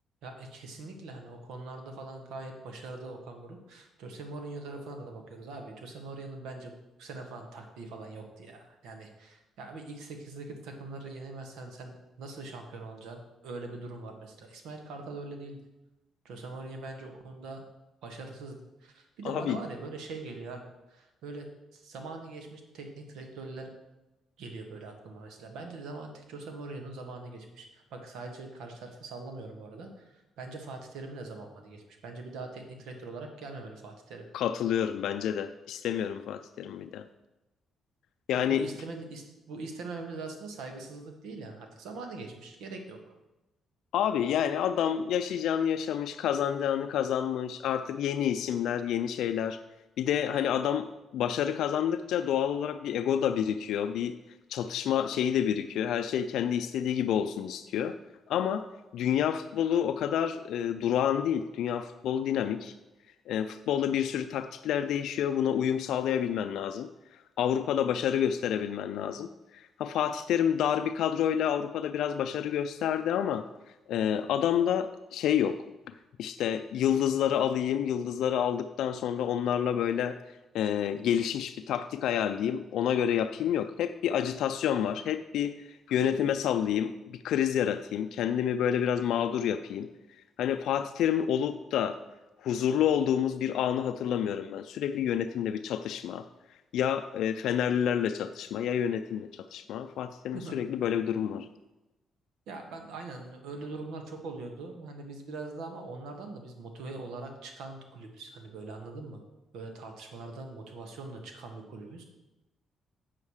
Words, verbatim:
Ya e, kesinlikle hani o konularda falan gayet başarılı Okan Buruk. Jose Mourinho tarafına da bakıyoruz abi. Jose Mourinho'nun bence bu sene falan taktiği falan yoktu ya. Yani ya bir ilk sekizdeki takımları yenemezsen sen nasıl şampiyon olacaksın? Öyle bir durum var mesela. İsmail Kartal öyle değildi. Jose Mourinho bence o konuda başarısızdı. Bir de bana Abi var ya böyle şey geliyor abi. Böyle zamanı geçmiş teknik direktörler geliyor böyle aklıma mesela. Bence zaman Jose Mourinho'nun zamanı geçmiş. Bak sadece karşı tarafı sallamıyorum bu arada. Bence Fatih Terim'in de zamanı geçmiş. Bence bir daha teknik direktör olarak gelmemeli Fatih Terim. katılıyorum bence de. İstemiyorum Fatih Terim bir daha. Ya bu Yani isteme is- bu istemememiz aslında saygısızlık değil yani. Artık zamanı geçmiş. Gerek yok. abi yani adam yaşayacağını yaşamış, kazanacağını kazanmış. Artık yeni isimler, yeni şeyler. Bir de hani adam başarı kazandıkça doğal olarak bir ego da birikiyor. Bir çatışma şeyi de birikiyor. Her şey kendi istediği gibi olsun istiyor. Ama dünya futbolu o kadar e, durağan değil. Dünya futbolu dinamik. E, futbolda bir sürü taktikler değişiyor. Buna uyum sağlayabilmen lazım. Avrupa'da başarı gösterebilmen lazım. Ha, Fatih Terim dar bir kadroyla Avrupa'da biraz başarı gösterdi ama ee, adamda şey yok. İşte yıldızları alayım, yıldızları aldıktan sonra onlarla böyle e, gelişmiş bir taktik ayarlayayım, ona göre yapayım yok. Hep bir ajitasyon var, hep bir yönetime sallayayım, bir kriz yaratayım, kendimi böyle biraz mağdur yapayım. Hani Fatih Terim olup da huzurlu olduğumuz bir anı hatırlamıyorum ben. Sürekli yönetimle bir çatışma. Ya e, Fenerlilerle çatışma, ya yönetimle çatışma. Fatih Terim'de sürekli böyle bir durum var. Ya ben aynen öyle durumlar çok oluyordu. Hani biz biraz daha ama onlardan da biz motive olarak çıkan kulübüz. Hani böyle anladın mı? Böyle tartışmalardan motivasyonla çıkan bir kulübüz.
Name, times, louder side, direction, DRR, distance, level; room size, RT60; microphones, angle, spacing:
voice 1, 0.2-6.7 7.0-15.6 16.2-17.6 18.0-23.7 24.4-34.2 38.3-43.1 100.3-100.6 102.5-109.2 109.5-112.0, right 3 dB, 85° right, 4 dB, 1.5 m, -42 dB
voice 2, 19.2-19.6 34.3-37.0 38.3-38.7 43.9-49.6 50.0-54.1 54.5-58.0 58.3-58.7 58.9-62.7 63.3-66.9 67.4-73.5 73.9-75.6 76.2-80.2 80.5-89.9 90.4-92.0 92.4-96.3 96.7-101.5, left 9 dB, 80° left, 9 dB, 0.4 m, -29 dB
8.2 x 7.0 x 4.9 m, 1.0 s
cardioid pair, 90°, 0 cm